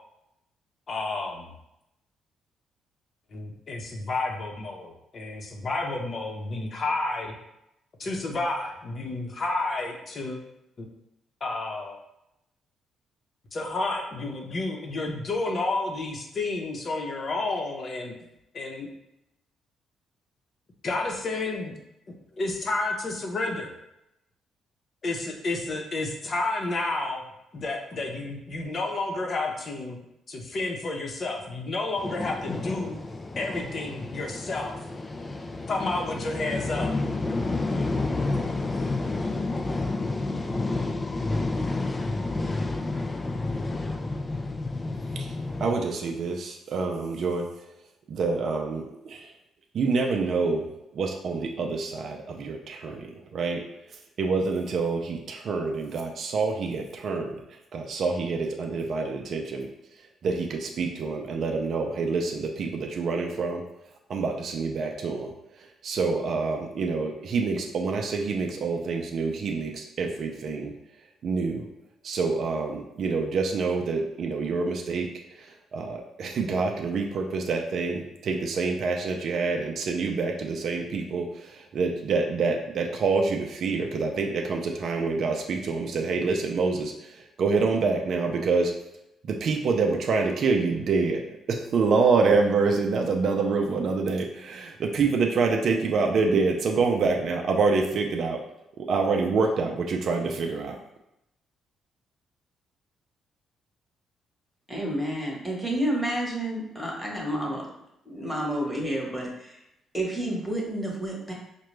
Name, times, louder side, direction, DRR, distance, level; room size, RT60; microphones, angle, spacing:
voice 1, 0.9-1.5 3.3-7.4 8.0-10.4 10.8-10.9 11.4-12.0 13.5-18.2 18.5-18.9 20.8-21.7 22.1-23.7 25.0-27.2 27.5-30.0 30.3-33.0 33.4-34.8 35.7-36.9, left 2 dB, 45° left, 2 dB, 0.7 m, -30 dB
sound 1, 32.0-45.7, left 2 dB, 25° left, 0.3 m, -30 dB
voice 2, 45.6-47.5 48.1-49.3 49.7-53.6 54.2-57.4 57.7-59.7 60.2-63.6 64.1-65.3 65.8-70.7 71.2-71.7 72.0-75.1 75.4-88.7 89.3-98.4 98.8-100.8, right 4 dB, 60° right, 2 dB, 0.5 m, -26 dB
voice 3, 104.7-107.6 108.0-109.6 109.9-111.3, right 1 dB, ahead, -3 dB, 1.1 m, -30 dB
4.9 x 2.2 x 3.1 m, 0.85 s
cardioid pair, 90°, 0 cm